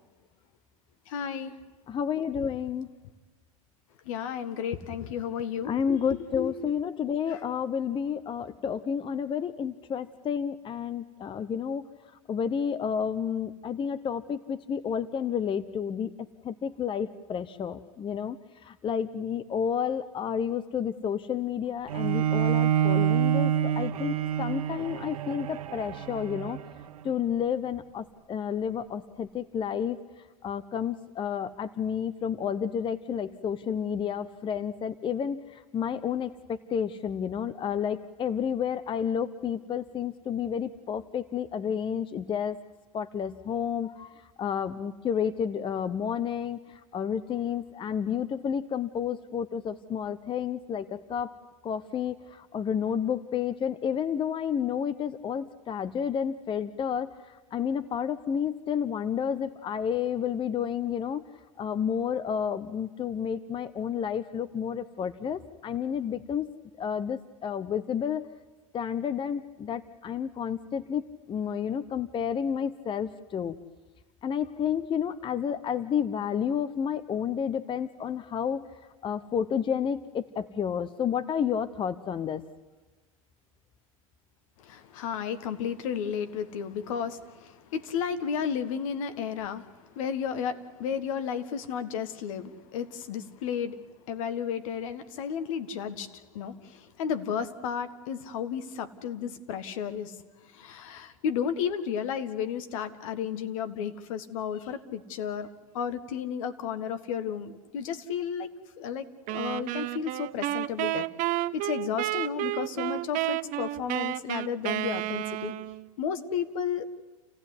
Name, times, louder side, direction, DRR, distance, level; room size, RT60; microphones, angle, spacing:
voice 1, 1.1-1.5 4.0-6.0 6.3-6.5 7.3-7.4 84.6-89.6 89.9-93.8 94.1-100.1 100.5-105.5 105.7-108.5 108.8-111.1 111.5-115.5 116.0-116.8, left 7 dB, 65° left, 9 dB, 1.6 m, -33 dB
voice 2, 1.9-2.9 5.7-11.9 12.3-16.1 16.4-18.4 18.6-26.6 27.0-30.0 30.4-42.6 42.9-51.3 51.6-61.2 61.6-66.5 66.8-68.3 68.7-73.6 74.2-78.7 79.0-82.4, left 8 dB, 30° left, 13 dB, 0.9 m, -31 dB
Bowed string instrument, 21.9-27.1, right 10 dB, 80° right, 1.2 m, -27 dB
sound 1, 109.3-115.9, right 17 dB, 45° right, 0.7 m, -31 dB
28.5 x 15.5 x 9.8 m, 1.3 s
hypercardioid pair, 95°, 18 cm